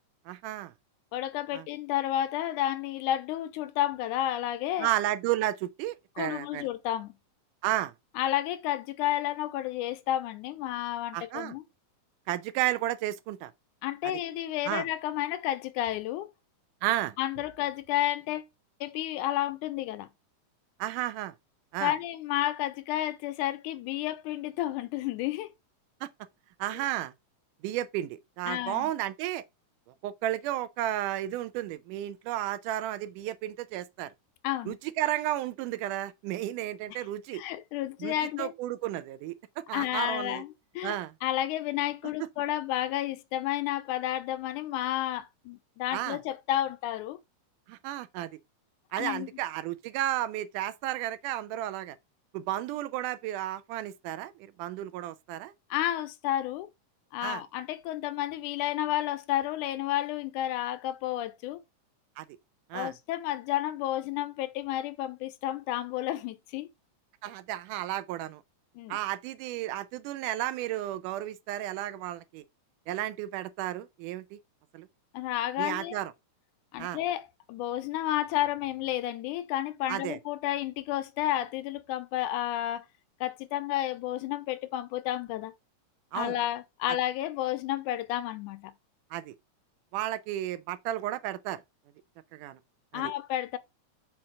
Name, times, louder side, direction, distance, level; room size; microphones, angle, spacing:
voice 1, 0.3-0.7 1.5-1.7 4.8-6.6 7.6-7.9 11.1-11.6 12.3-13.5 14.0-14.2 14.7-14.9 16.8-17.2 20.8-21.3 21.7-21.9 26.0-26.1 26.6-27.1 27.6-29.4 30.0-34.1 34.7-37.4 38.0-39.4 39.7-40.4 40.8-41.1 45.9-46.2 47.7-48.3 48.9-52.0 52.3-55.5 57.2-57.4 62.2-62.3 62.7-62.9 67.2-68.4 68.9-72.5 72.9-74.4 74.7-74.9 75.6-76.1 76.8-77.0 79.9-80.2 86.1-86.4 89.1-89.4 89.9-91.6 92.3-92.6 92.9-93.1, right 14 dB, 90° right, 2.2 m, -33 dB
voice 2, 1.1-4.9 6.2-7.1 8.2-11.6 13.8-16.3 17.2-18.5 18.8-20.1 21.8-25.5 28.5-28.9 34.4-34.7 37.3-38.5 39.7-40.9 41.2-47.2 49.0-49.3 55.7-56.7 57.1-61.6 62.7-66.7 68.8-69.0 75.1-76.0 76.7-82.9 83.2-85.5 86.1-88.7 92.9-93.6, left 13 dB, 85° left, 2.2 m, -31 dB
5.9 x 4.4 x 4.9 m
omnidirectional pair, 3.6 m